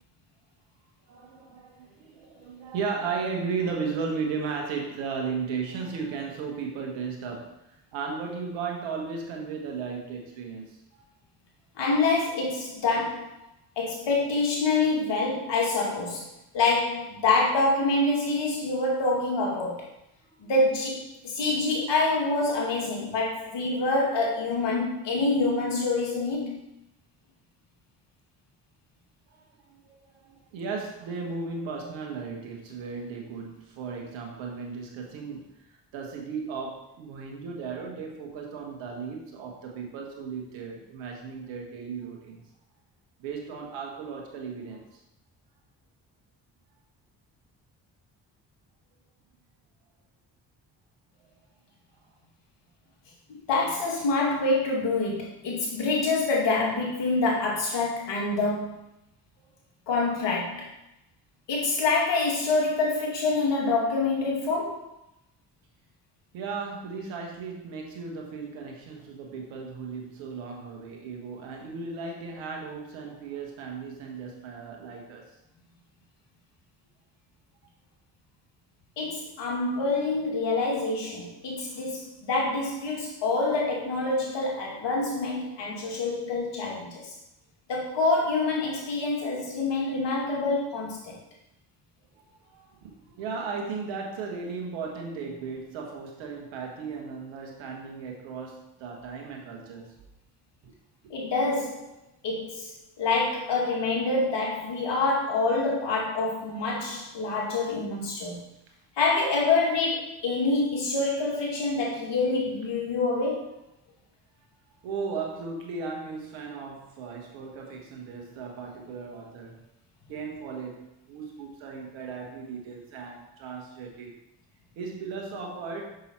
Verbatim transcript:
Yeah, I agree. The visual medium has its uh, limitations. You can show people dressed up, and but you can't always convey the lived experience. Unless it's done expectationally well, I suppose. Like that documentary series you were talking about. The G- C G I was amazing, but we were a human. Any human stories in it? Yes, they move in personal narratives where they could. For example, when discussing the city of Mohenjo-daro, they focused on the lives of the people who lived there, imagining their daily routines based on archaeological evidence. That's a smart way to do it. It bridges the gap between the abstract and the contract. It's like a historical fiction in a documentary form. Yeah, precisely. It makes you the feel connections to the people who lived so long away ago, and you realize they had hopes and fears, families, and just uh, like us. It's humbling realization. It's this that disputes all the technological advancement and sociological challenges. The core human experiences remain remarkable constant. Yeah, I think that's a really important takeaway. It's a foster empathy and understanding across the time and cultures. It does. It's like a reminder that we are all the part of much larger human story. Have you ever read any historical fiction that really blew you away? Oh, absolutely. I'm a huge fan of uh, historical fiction. There's a particular author, Ken Follett, whose books are incredibly detailed and translated. His Pillars of Earth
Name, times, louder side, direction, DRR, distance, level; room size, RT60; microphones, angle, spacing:
voice 1, 1.1-7.5 7.9-11.0 29.3-35.5 35.9-42.4 43.2-45.0 66.3-75.2 92.5-99.9 100.6-100.7 108.3-108.4 114.8-119.6 120.1-124.1 124.7-125.9, right 5 dB, 85° right, 1 dB, 1.5 m, -36 dB
voice 2, 11.8-13.3 13.8-16.3 16.5-19.9 20.4-26.6 53.3-58.8 59.9-60.6 61.5-64.9 79.0-87.1 87.7-91.2 101.1-101.9 102.2-102.7 103.0-108.4 109.0-113.5, left 3 dB, 70° left, -2 dB, 2.4 m, -26 dB
6.5 x 5.8 x 4.3 m, 0.85 s
supercardioid pair, 50°, 44 cm